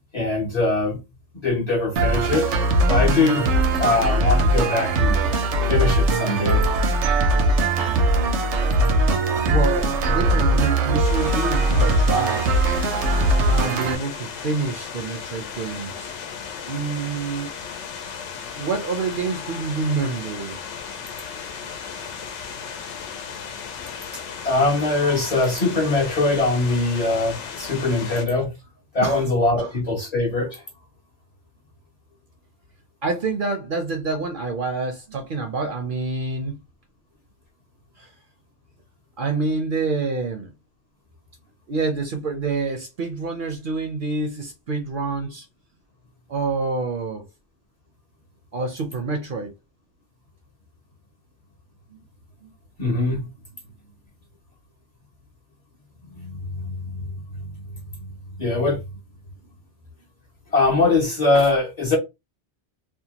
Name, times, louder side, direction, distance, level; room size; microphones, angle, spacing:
voice 1, 0.1-1.0 1.3-3.5 3.8-5.2 5.7-6.6 24.4-28.5 28.9-30.6 52.8-53.3 56.1-57.0 58.4-58.8 60.5-62.0, left 3 dB, 40° left, 0.7 m, -22 dB
sound 1, 2.0-14.0, right 2 dB, 80° right, 0.9 m, -20 dB
voice 2, 9.4-12.4 13.5-16.1 16.7-17.5 18.6-20.6 29.0-29.3 29.6-29.7 33.0-36.6 38.0-38.1 39.2-40.5 41.7-45.5 46.3-47.3 48.5-49.5 52.4-52.5, right 3 dB, 60° right, 0.6 m, -27 dB
sound 2, 11.0-28.2, left 6 dB, 85° left, 0.9 m, -35 dB
2.7 x 2.2 x 2.8 m
omnidirectional pair, 1.2 m